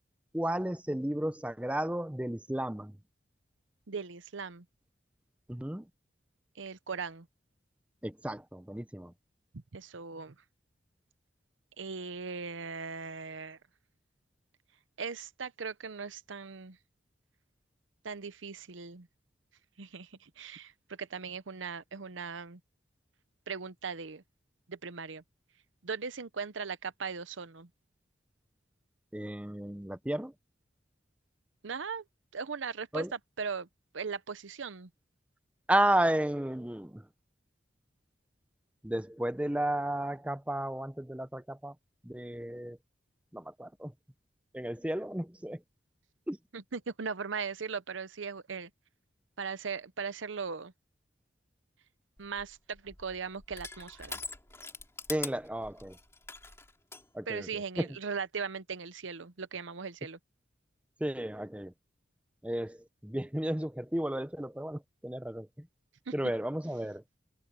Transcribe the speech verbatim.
¿Cuál es el libro sagrado del Islam? Del Islam, Ujú. el Corán. Exacto, buenísimo. Eso. Eh, esta creo que no es tan, tan difícil, porque también es una, es una pregunta de, de primaria. ¿Dónde se encuentra la capa de ozono? ¿En la Tierra? Ajá, es una ¿Cuál? respuesta, pero en la posición. Ah, en- después de la capa o antes de la otra capa de... No me acuerdo. ¿En el cielo? No sé. Es una forma de decirlo, pero sí es, eh, para hacer, para hacerlo más técnico, digamos, que la atmósfera. En la... ah, ok, ok, Pero sí es en ok. el, relativamente en el cielo, lo que llamamos el cielo. Sí, ok. Es bien, bien subjetivo lo del cielo, pero bueno, tienes razón. Quiero ver, vamos a ver.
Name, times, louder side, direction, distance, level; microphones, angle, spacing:
voice 1, 0.3-2.9 5.5-5.9 8.0-9.1 29.1-30.3 32.9-33.1 35.7-37.0 38.8-41.7 42.0-42.8 43.3-43.9 44.5-45.6 46.3-46.4 55.1-56.0 57.1-57.5 57.8-57.9 61.0-61.7 62.4-62.8 63.0-65.7 66.1-67.0, right 1 dB, 5° right, 0.6 m, -33 dB
voice 2, 3.9-4.6 6.6-7.3 9.5-10.3 11.8-13.6 15.0-16.8 18.0-19.1 19.8-22.6 23.5-24.2 24.7-25.2 25.8-27.7 31.6-32.0 32.3-33.7 33.9-34.9 46.5-48.7 49.4-50.7 52.2-54.2 57.3-60.2 66.1-66.2, right 5 dB, 80° right, 0.8 m, -39 dB
Crushing, 52.2-57.1, left 4 dB, 15° left, 3.1 m, -44 dB
head